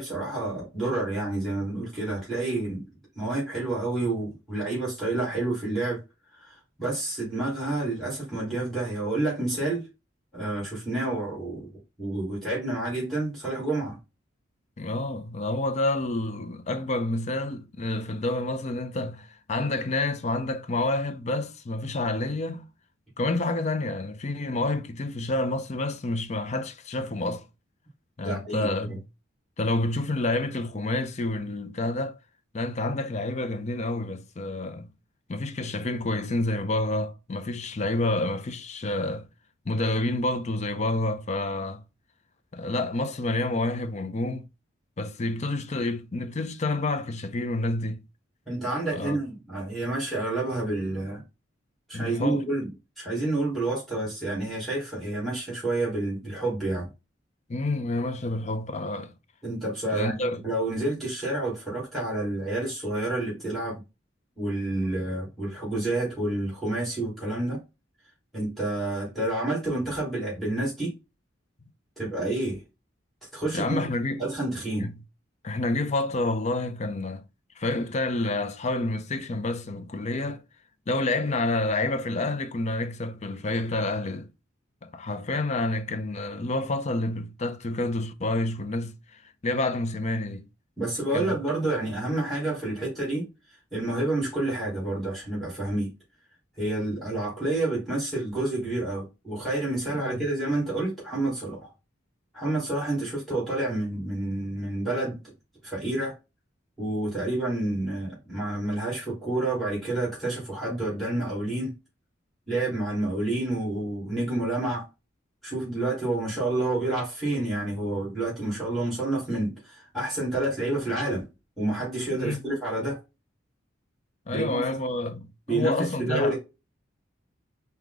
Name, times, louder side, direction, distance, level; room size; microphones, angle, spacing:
voice 1, 0.0-2.8 3.1-6.0 6.3-9.9 10.3-11.7 12.0-14.0 28.2-29.0 48.5-51.2 51.9-52.7 53.0-56.9 59.4-63.8 64.4-67.6 68.3-70.9 72.0-72.6 73.3-73.8 74.2-74.9 90.8-93.2 93.7-95.9 96.6-101.7 102.3-105.2 105.6-106.1 106.8-111.7 112.5-114.8 115.4-121.3 121.6-123.0 124.3-124.8 125.5-126.4, right 2 dB, ahead, 2.6 m, -29 dB
voice 2, 14.8-22.6 23.2-27.5 28.2-29.0 29.6-32.2 32.5-34.9 35.3-39.3 39.7-41.8 42.5-44.5 45.0-48.0 48.9-49.2 51.9-52.4 57.5-59.1 59.9-60.4 73.5-74.2 74.8-74.9 75.4-77.2 77.6-80.4 80.9-84.3 84.8-90.5 91.1-91.4 99.9-100.2 122.1-122.4 124.3-126.3, left 2 dB, 35° left, 0.5 m, -29 dB
4.6 x 2.8 x 3.8 m
head